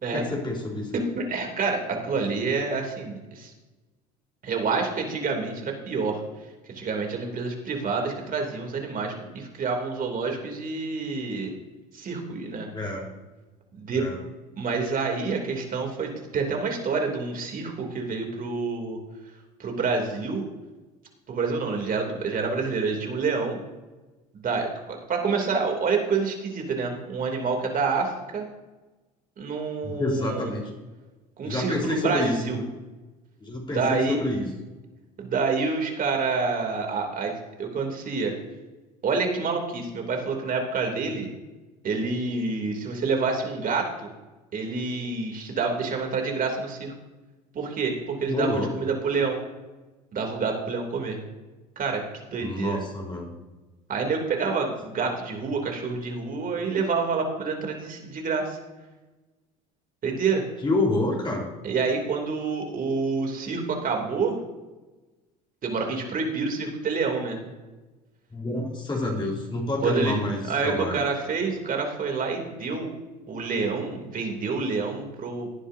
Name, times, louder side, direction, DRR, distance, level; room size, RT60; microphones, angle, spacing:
voice 1, 0.1-0.9 12.7-13.1 13.9-14.2 29.8-30.7 31.4-32.6 33.4-34.5 48.3-48.7 52.4-53.3 60.6-61.5 68.3-71.0, left 2 dB, 25° left, -2 dB, 4.1 m, -28 dB
voice 2, 0.9-3.5 4.4-6.2 6.7-11.5 11.9-12.7 13.7-14.1 14.5-19.0 19.6-20.5 21.3-23.6 24.3-28.5 29.4-30.5 31.4-32.6 33.7-34.2 35.2-38.4 39.0-41.3 41.8-44.1 44.5-46.9 47.5-49.4 50.1-51.2 51.8-52.0 52.3-52.8 53.9-58.6 60.0-60.4 61.6-64.4 65.6-67.4 69.8-70.2 70.5-72.9 73.3-75.5, right 4 dB, 45° right, 2 dB, 3.0 m, -28 dB
18.5 x 9.9 x 2.8 m, 1.2 s
hypercardioid pair, 70°, 20 cm